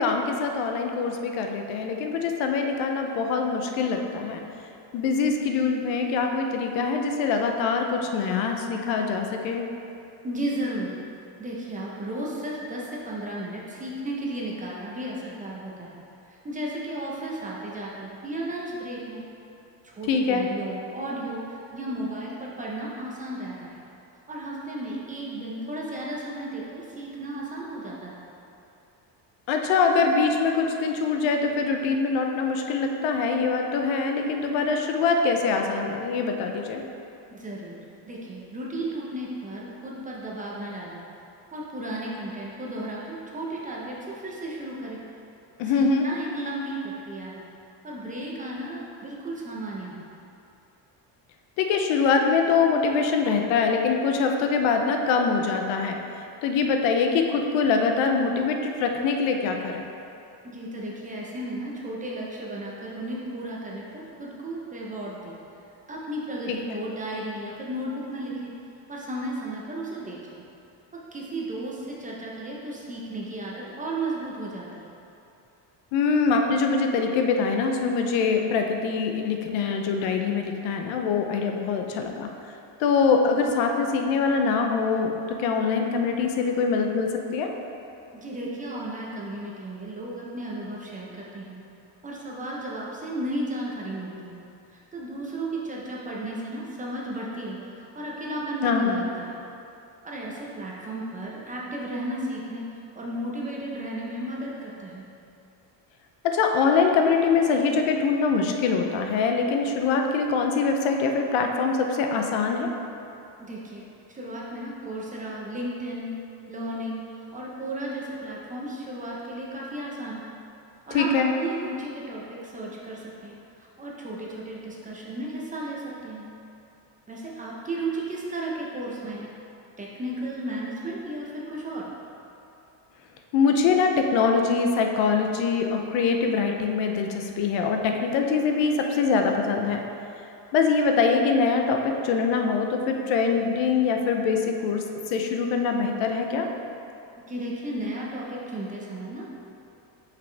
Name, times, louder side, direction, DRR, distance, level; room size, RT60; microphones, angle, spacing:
voice 1, 0.0-4.4 4.9-9.7 20.1-20.5 29.5-36.8 45.6-46.1 51.6-56.0 56.4-59.8 66.5-66.6 75.9-82.3 82.8-87.5 98.6-99.0 106.2-112.7 120.9-121.3 133.3-139.8 140.5-146.5, left 5 dB, 85° left, 3 dB, 0.7 m, -24 dB
voice 2, 10.2-10.9 11.4-16.0 16.4-19.2 19.8-23.7 24.3-28.1 37.3-41.0 41.5-45.0 45.7-47.4 47.8-50.1 60.4-65.4 65.9-68.5 68.9-70.4 70.9-74.9 88.1-91.6 92.0-94.4 94.9-99.3 100.0-102.7 103.0-105.1 113.4-116.2 116.5-117.0 117.3-120.3 120.9-123.4 123.8-126.3 127.1-129.3 129.8-131.9 147.3-149.4, right 1 dB, 15° right, -4 dB, 0.7 m, -34 dB
5.4 x 5.3 x 3.3 m, 2.8 s
cardioid pair, 140°, 44 cm